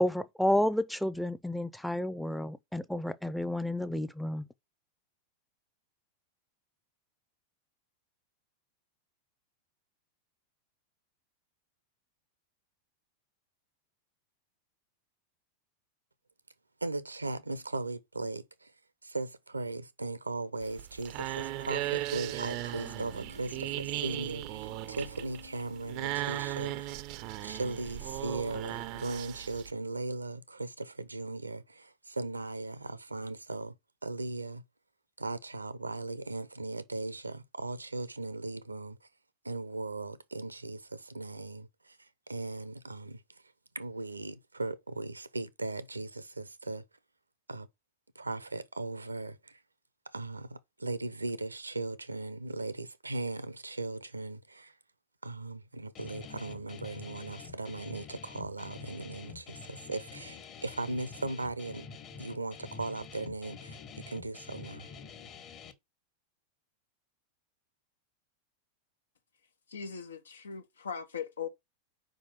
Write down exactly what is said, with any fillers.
over all the children in the entire world and over everyone in the lead room. In the chat, Miss Chloe Blake says, praise, thank always, Jesus. Time goes slow, feeling bored. Tiffany Cameron, now it's time for blast. Children, Layla, Christopher Junior, Sanaya, Alfonso, Aaliyah, Godchild, Riley, Anthony, Adasia, all children in lead room and world in Jesus' name. And um, we we speak that Jesus is the uh, prophet over uh, Lady Vita's children, Lady Pam's children, um, and I believe I don't remember anyone else that I might need to call out in the name of Jesus. If, if I miss somebody and you want to call out their name, you can do so now. Jesus is a true prophet.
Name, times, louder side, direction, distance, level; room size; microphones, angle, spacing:
voice 1, 0.0-4.5, left 1 dB, ahead, 0.7 m, -31 dB
voice 2, 16.8-18.7 19.0-26.9 27.4-33.7 34.0-34.6 35.2-39.0 39.4-43.2 43.7-46.8 47.5-47.7 48.2-49.6 50.1-54.7 55.2-61.9 62.2-64.9, right 2 dB, 80° right, 0.8 m, -38 dB
sound 1, 20.6-29.7, right 15 dB, 45° right, 0.6 m, -37 dB
sound 2, 22.0-27.3, equal, 85° left, 1.5 m, -52 dB
Guitar, 55.9-65.7, left 5 dB, 35° left, 1.3 m, -47 dB
voice 3, 69.7-71.5, left 7 dB, 70° left, 1.0 m, -39 dB
5.1 x 5.1 x 5.7 m
figure-of-eight pair, 90°, 0 cm